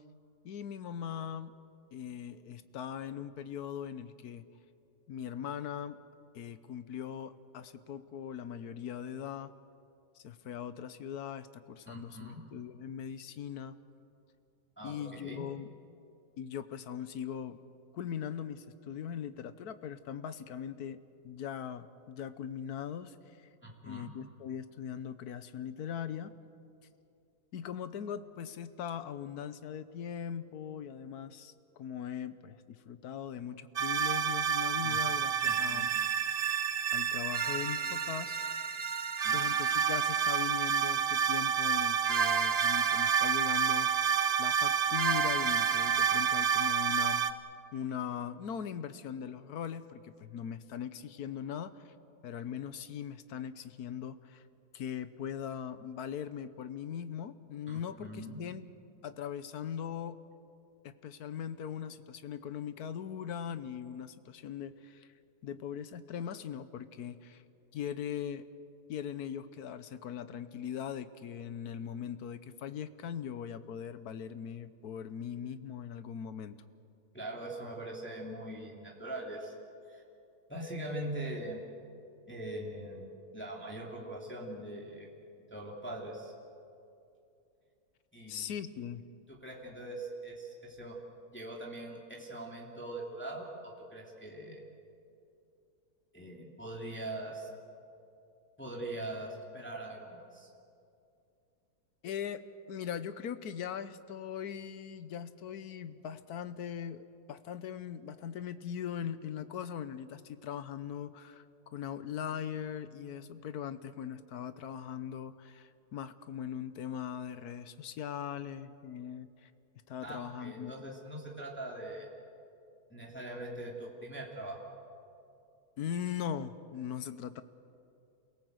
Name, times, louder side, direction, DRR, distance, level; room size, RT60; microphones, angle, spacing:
voice 1, 0.4-1.5 1.9-4.5 5.1-6.0 6.3-9.5 10.2-13.7 14.8-15.7 16.4-17.6 17.9-23.5 23.8-26.3 27.5-35.9 36.9-38.4 39.3-43.9 44.4-47.3 47.7-51.9 52.2-54.4 54.7-58.6 59.0-60.2 60.8-65.1 65.4-67.4 67.7-68.5 68.9-76.6 88.3-89.0 102.0-102.4 102.7-111.5 111.7-119.5 119.9-120.7 125.8-127.4, left 8 dB, 70° left, 13 dB, 1.4 m, -40 dB
voice 2, 11.9-12.4 14.8-15.4 23.6-24.1 34.8-35.0 35.4-35.9 39.2-39.4 57.7-58.4 77.1-79.5 79.9-80.0 80.5-81.6 82.3-83.1 83.3-85.1 85.4-86.3 88.1-88.6 89.3-91.0 91.3-94.6 96.1-97.5 98.6-100.5 120.0-122.1 122.9-124.6, right 1 dB, 5° left, -2 dB, 2.6 m, -42 dB
sound 1, 33.8-47.3, right 7 dB, 50° right, 0.5 m, -29 dB
28.5 x 18.0 x 8.0 m, 2.6 s
omnidirectional pair, 1.7 m